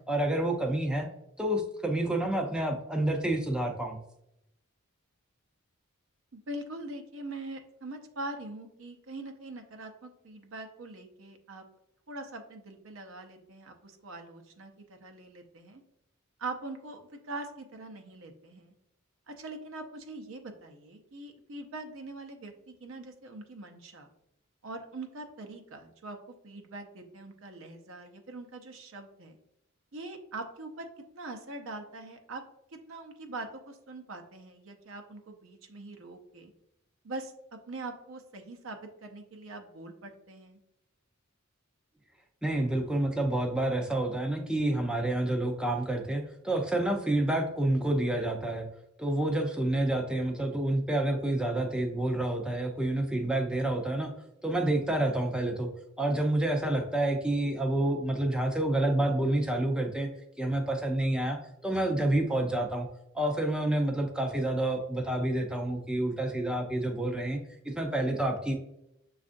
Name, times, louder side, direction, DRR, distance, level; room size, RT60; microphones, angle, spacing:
voice 1, 0.1-1.1 1.4-4.0 42.4-48.7 49.0-54.1 54.4-55.7 56.0-60.1 60.4-62.9 63.1-67.4 67.6-68.5, right 1 dB, 5° right, 3 dB, 0.5 m, -28 dB
voice 2, 6.3-11.6 12.1-15.8 16.4-18.7 19.3-24.1 24.6-26.2 26.4-29.4 29.9-30.9 31.1-32.4 32.9-36.5 37.0-37.3 37.7-40.6, right 2 dB, 65° right, 5 dB, 0.7 m, -42 dB
7.3 x 2.5 x 2.5 m, 0.82 s
head